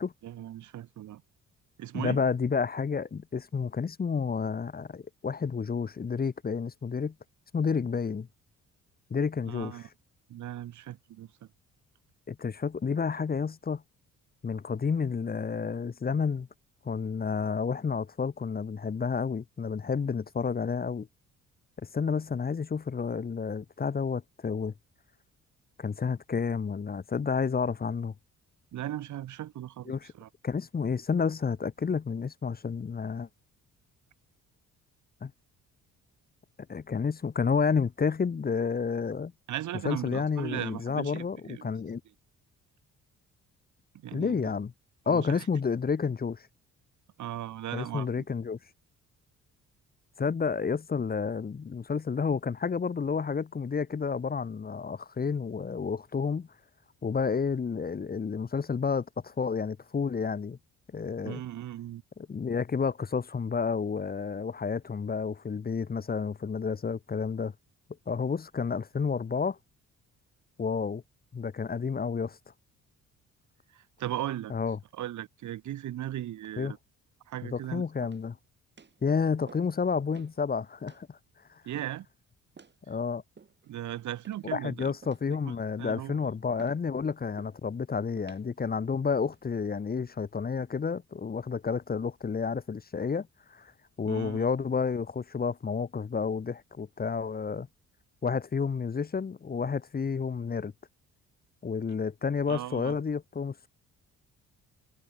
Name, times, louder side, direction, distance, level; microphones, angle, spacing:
voice 1, 0.2-1.2 1.8-2.2 9.5-9.9 10.3-11.3 28.7-30.3 39.5-41.7 44.0-44.5 45.1-45.4 47.2-48.2 61.2-62.0 73.7-74.5 74.9-76.8 77.3-77.8 81.7-82.1 83.7-84.9 85.5-85.6 85.8-86.2 94.0-94.5 102.5-102.9, right 12 dB, 75° right, 2.8 m, -37 dB
voice 2, 1.9-7.1 7.5-8.3 9.1-9.8 12.3-13.8 14.4-16.5 16.8-21.1 21.9-24.7 25.8-28.1 29.9-30.1 30.4-33.3 35.2-35.3 36.7-39.3 39.8-42.0 44.1-44.7 45.1-46.4 47.7-48.6 50.2-56.5 57.0-60.6 60.9-61.4 62.2-67.5 68.1-69.6 70.6-71.0 71.3-72.4 74.5-74.8 76.6-76.7 77.4-78.4 79.0-81.2 82.9-83.2 84.4-93.7 94.0-97.7 98.2-100.7 101.6-103.7, left 5 dB, 30° left, 1.2 m, -30 dB
sound 1, 78.0-78.4 78.8-79.0 79.5-79.8 80.1-80.4 80.9-81.1 81.7-82.1 82.6-82.8 83.4-83.8 84.2-84.6 85.0-85.4 85.8-86.1 86.6-86.9 87.4-87.6 88.2-88.5 89.1-89.4, right 5 dB, 35° right, 5.3 m, -54 dB
cardioid pair, 90°, 30 cm